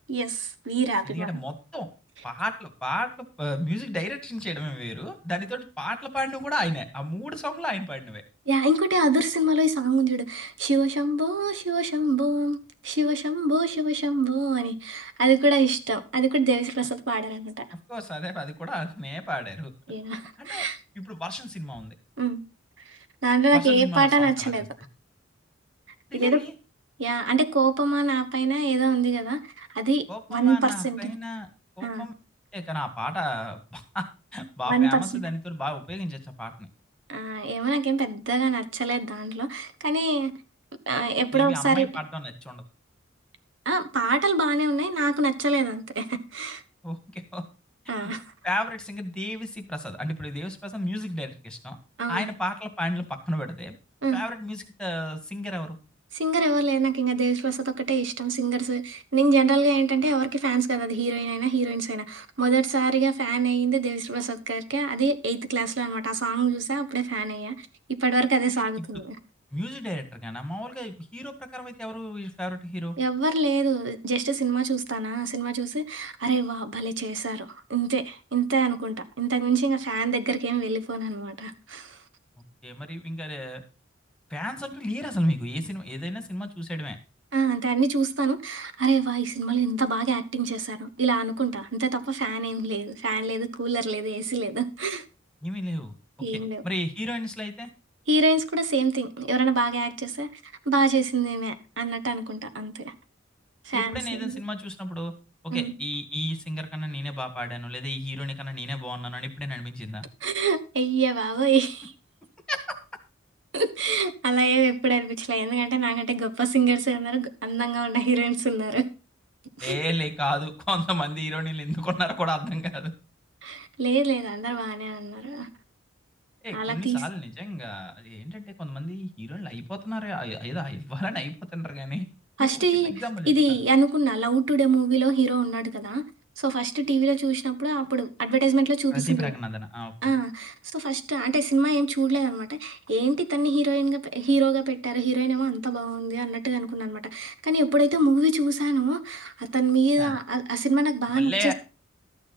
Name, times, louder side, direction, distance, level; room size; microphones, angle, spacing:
voice 1, 0.1-1.3 8.5-12.6 12.8-17.6 19.9-20.8 22.2-22.4 23.2-24.7 26.1-26.4 27.0-31.1 31.8-32.1 34.7-35.2 37.1-40.3 40.9-41.9 43.6-46.6 47.9-48.2 52.0-52.3 54.0-54.2 56.1-67.5 67.9-69.2 73.0-81.9 87.3-95.0 96.2-96.6 98.1-100.3 100.7-102.9 103.6-104.4 105.5-105.7 110.2-111.9 113.5-118.9 119.6-119.8 123.4-125.5 126.5-127.0 132.4-132.9 133.3-136.0 136.4-139.4 140.0-151.5, right 3 dB, 70° right, 1.3 m, -25 dB
voice 2, 1.0-1.9 2.2-8.2 17.7-19.7 20.4-20.7 21.0-21.9 23.5-24.7 26.1-26.5 30.1-31.5 31.8-32.1 32.5-36.7 41.3-42.6 46.8-47.5 48.0-48.2 48.4-51.8 52.1-53.8 54.1-55.8 69.5-73.0 82.4-83.6 84.3-87.0 95.4-95.9 96.6-97.7 103.7-105.1 105.4-110.1 112.5-112.8 119.6-122.9 126.4-132.1 132.4-133.6 138.9-140.1 150.0-150.2 151.1-151.5, equal, 5° left, 1.8 m, -32 dB
13.0 x 6.7 x 5.4 m
head